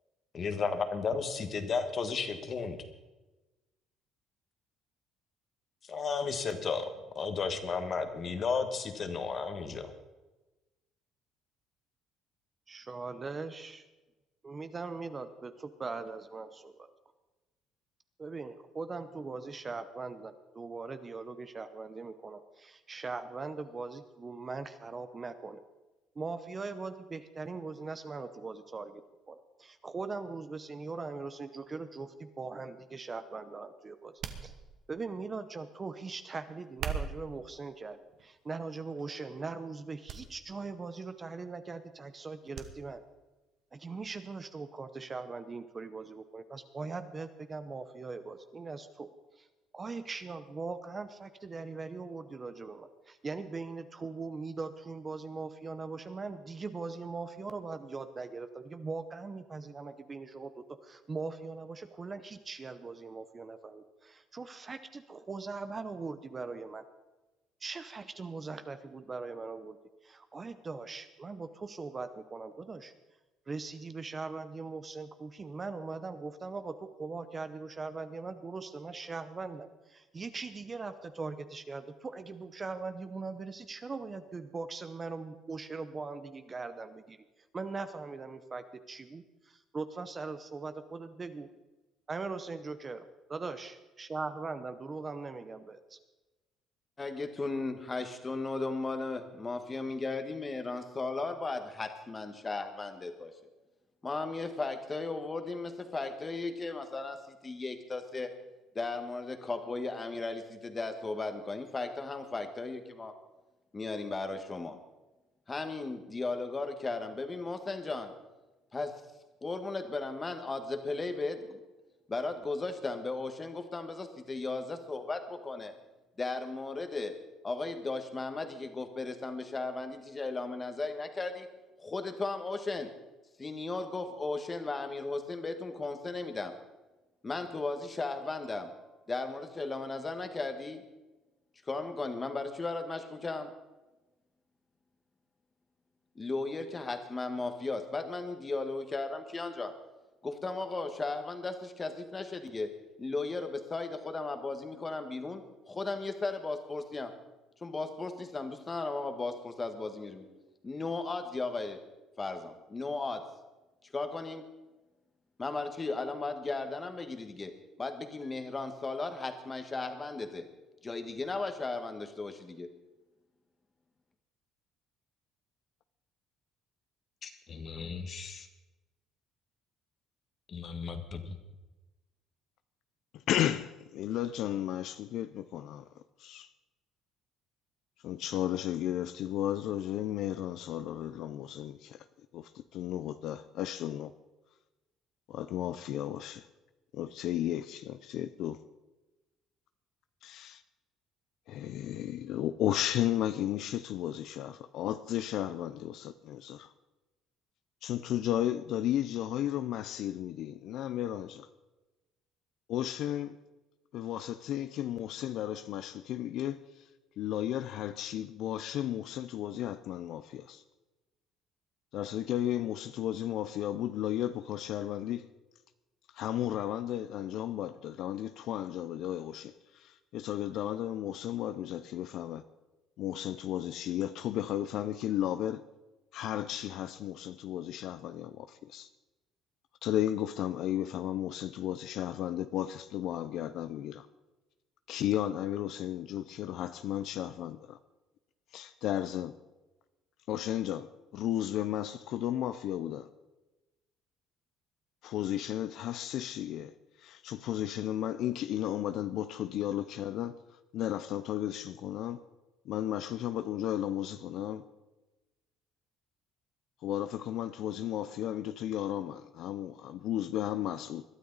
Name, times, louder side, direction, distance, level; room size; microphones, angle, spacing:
voice 1, 0.3-2.8 5.8-9.9 177.2-178.5 180.5-181.4, left 5 dB, 35° left, 1.6 m, -34 dB
voice 2, 12.7-13.9 14.4-16.9 18.2-25.6 26.1-34.1 34.4-34.6 34.9-43.0 43.7-49.1 49.4-49.5 49.7-66.8 67.6-69.8 70.0-72.9 73.5-87.2 87.5-91.5 92.1-96.0, right 4 dB, 20° right, 0.8 m, -40 dB
sound 1, 34.2-35.0 36.6-37.4 38.1-38.5 39.0-39.1 40.1-40.3 40.5-40.6 42.5-42.7 43.1-43.2, right 7 dB, 55° right, 1.2 m, -38 dB
voice 3, 97.0-103.3 104.0-108.3 108.7-113.1 113.7-114.8 115.5-118.1 118.7-118.9 119.4-121.6 122.1-125.7 126.2-127.1 127.4-131.5 131.8-132.9 133.4-136.5 137.2-138.7 139.1-140.8 141.7-143.5 146.1-149.7 150.2-152.7 153.0-155.4 155.7-157.1 157.6-160.2 160.6-161.8 162.2-163.2 163.9-164.4 165.4-167.5 167.8-170.4 170.8-172.7, left 3 dB, 20° left, 1.5 m, -36 dB
voice 4, 183.1-185.9 186.2-186.5 188.0-192.0 192.3-194.1 195.3-196.5 196.9-198.6 200.2-200.6 201.5-206.7 207.8-211.5 212.7-213.4 213.9-216.9 217.2-220.6 221.9-225.3 226.1-232.4 233.0-235.6 236.1-238.9 239.8-244.1 244.9-247.8 248.5-249.3 250.3-253.1 255.0-256.7 257.0-262.2 262.7-264.6 266.8-271.0, left 12 dB, 60° left, 0.5 m, -34 dB
21.5 x 12.5 x 4.0 m
cardioid pair, 155°, 0 cm